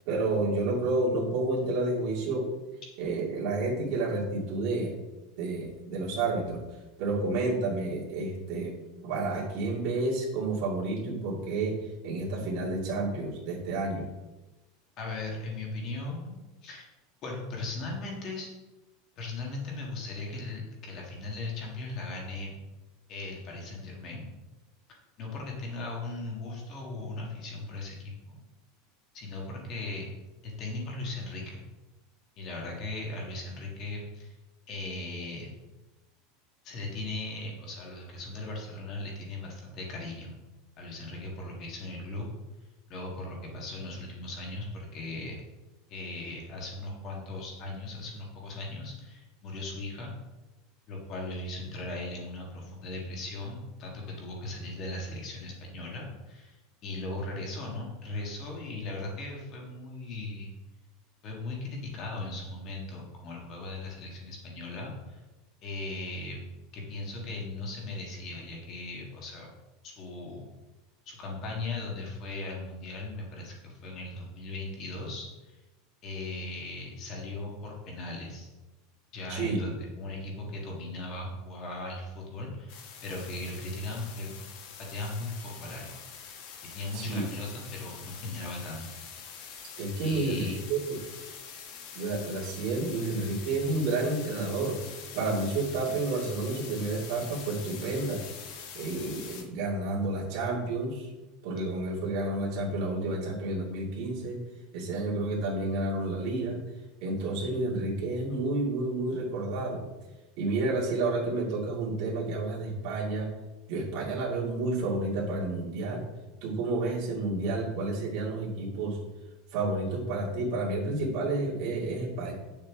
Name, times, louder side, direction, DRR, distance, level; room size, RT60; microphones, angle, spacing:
voice 1, 0.1-2.5 3.0-4.9 5.4-6.6 7.0-8.8 9.0-14.1 79.3-79.6 86.9-87.2 89.8-91.0 91.9-94.9 95.1-98.3 98.7-101.1 101.4-104.4 104.7-106.6 107.0-109.8 110.4-113.3 113.7-116.1 116.4-119.0 119.5-122.3, right 2 dB, 45° right, -5 dB, 2.4 m, -30 dB
voice 2, 15.0-16.8 17.2-18.5 19.2-22.6 23.1-24.3 25.2-28.4 29.1-30.1 30.4-31.7 32.4-34.3 34.7-35.5 36.6-40.3 40.8-42.2 42.9-45.4 45.9-50.1 50.9-60.5 61.2-65.2 65.6-66.4 66.7-69.5 69.8-70.5 71.0-75.6 76.0-78.5 79.1-84.3 84.8-85.9 86.7-88.9 90.0-90.6, left 2 dB, 30° left, -1 dB, 1.6 m, -38 dB
sound 1, 82.7-99.4, left 7 dB, 50° left, 1.3 m, -45 dB
8.1 x 6.9 x 3.5 m, 1.1 s
supercardioid pair, 175°, 0 cm